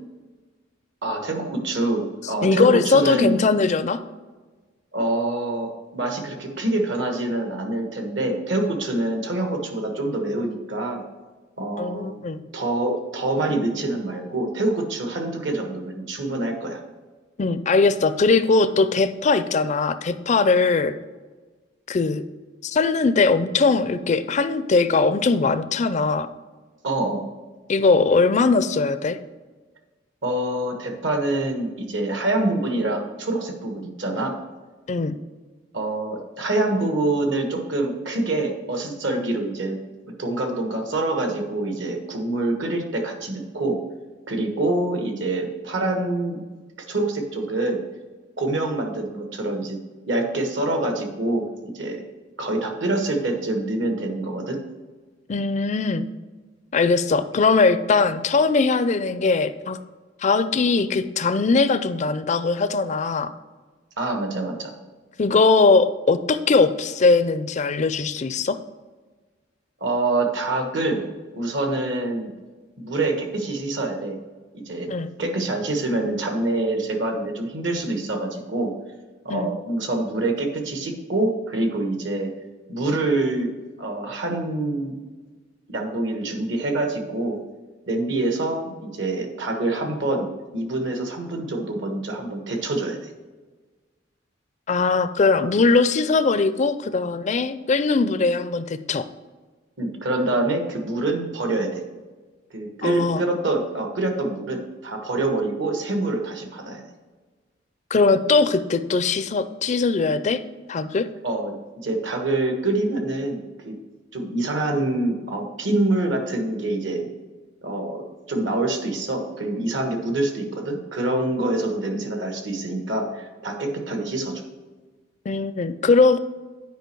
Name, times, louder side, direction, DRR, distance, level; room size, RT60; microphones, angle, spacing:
voice 1, 1.0-3.4 4.9-11.0 11.6-12.2 12.5-16.8 26.8-27.3 30.2-34.3 35.7-39.8 40.2-43.8 44.3-46.4 46.9-47.8 48.4-49.8 50.1-52.0 52.4-54.6 64.0-64.7 69.8-71.0 71.3-72.3 72.8-74.2 74.5-74.9 75.2-78.7 79.2-82.3 82.7-83.5 83.8-85.0 85.7-87.4 87.9-93.0 99.8-101.8 102.5-106.8 111.2-113.8 114.1-117.1 117.6-124.4, right 2 dB, 65° right, 3 dB, 1.4 m, -26 dB
voice 2, 2.4-4.0 11.8-12.4 17.4-20.9 21.9-22.2 22.6-26.3 27.7-29.2 34.9-35.2 55.3-56.1 56.7-59.8 60.2-63.3 65.2-68.6 74.9-75.1 79.3-79.5 94.7-99.1 102.8-103.2 107.9-110.4 110.7-111.1 125.3-126.2, left 4 dB, 40° left, 12 dB, 0.4 m, -20 dB
9.2 x 5.2 x 4.6 m, 1.3 s
head